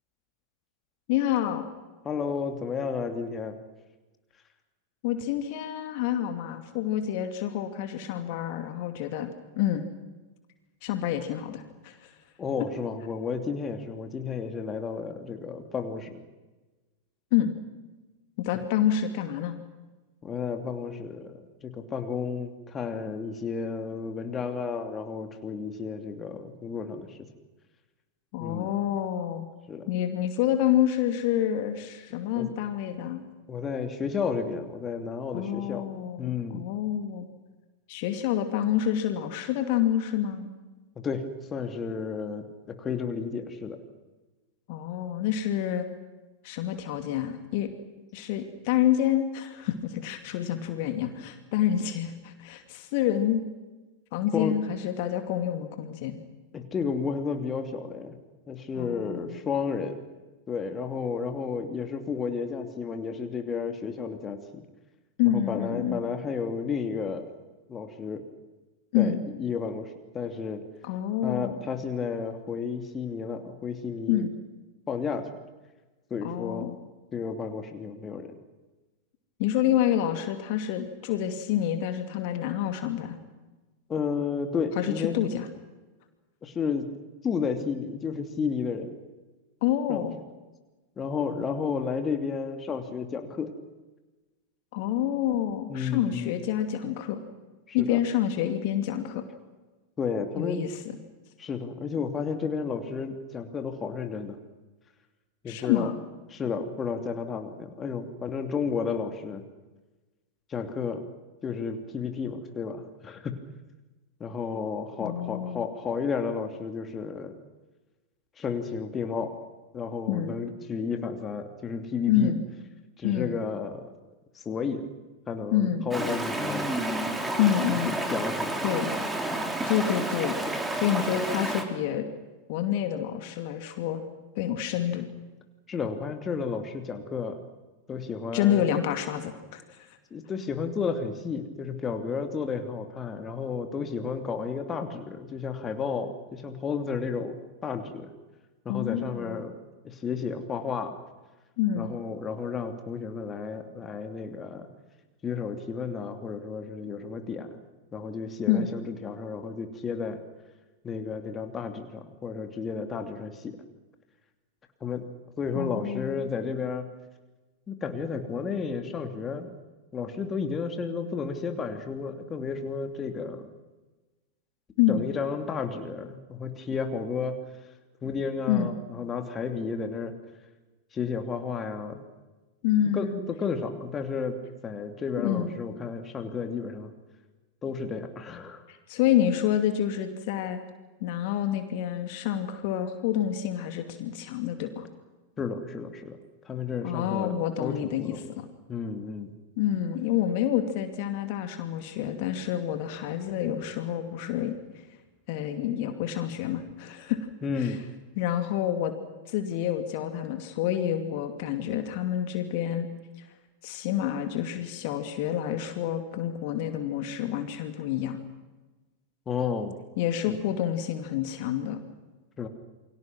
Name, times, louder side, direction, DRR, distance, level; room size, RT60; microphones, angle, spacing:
voice 1, 1.1-1.7 5.0-9.3 9.6-9.9 10.8-12.1 17.3-17.5 18.4-19.6 28.3-29.5 29.9-33.2 35.3-37.3 37.9-40.5 44.7-45.8 46.4-47.7 48.1-53.4 54.1-56.2 58.8-59.3 65.2-66.0 68.9-69.2 70.8-71.6 74.1-74.3 76.2-76.8 79.4-83.2 84.8-85.5 89.6-90.1 94.7-97.2 97.7-99.2 100.3-100.8 105.5-106.0 115.0-115.6 120.1-120.3 122.1-122.4 123.0-123.3 125.5-125.8 127.4-128.0 128.6-128.9 129.6-132.1 132.5-134.0 134.3-135.1 138.3-139.9 148.7-149.4 151.6-151.9 158.5-158.7 165.6-166.2 174.8-175.1 178.5-178.7 182.6-183.2 185.2-185.5 188.7-190.6 191.0-194.9 196.8-198.5 199.6-204.6 205.3-207.2 207.6-207.8 208.2-208.9 209.3-212.9 213.2-213.3 213.6-218.2 220.0-221.8, left 11 dB, 50° left, 7 dB, 2.5 m, -28 dB
voice 2, 2.0-3.6 12.4-16.3 20.2-27.2 28.4-28.7 29.7-29.9 32.3-32.5 33.5-35.9 36.2-36.6 41.0-43.8 54.3-54.6 56.5-58.2 58.5-60.0 60.5-64.6 65.3-67.2 67.7-68.3 69.0-70.6 71.2-74.3 74.9-75.3 76.1-76.7 77.1-78.4 83.9-85.2 86.4-86.9 87.2-89.0 89.9-90.0 91.0-93.5 95.7-96.3 97.7-98.0 100.0-100.6 101.4-104.4 105.4-105.9 106.3-109.4 110.5-111.0 111.4-113.4 114.2-117.3 118.4-119.4 119.7-122.3 123.0-123.9 124.3-124.9 125.3-126.7 128.1-128.7 135.7-137.4 137.9-138.7 140.1-148.1 148.6-149.6 149.8-151.0 151.7-154.7 155.2-157.6 157.9-160.2 160.8-163.6 164.8-165.1 165.4-166.9 167.7-169.5 169.9-173.5 174.9-177.4 178.0-180.1 180.9-182.0 182.9-184.4 184.6-186.9 187.6-188.7 195.4-196.2 196.4-198.2 198.7-199.3 207.4-207.8 219.3-219.8 220.3-220.4 222.4-222.5, left 5 dB, 20° left, 6 dB, 2.8 m, -32 dB
Stream, 125.9-131.6, right 1 dB, 10° right, 3.6 m, -30 dB
29.0 x 24.0 x 6.2 m, 1.2 s
figure-of-eight pair, 90°, 0 cm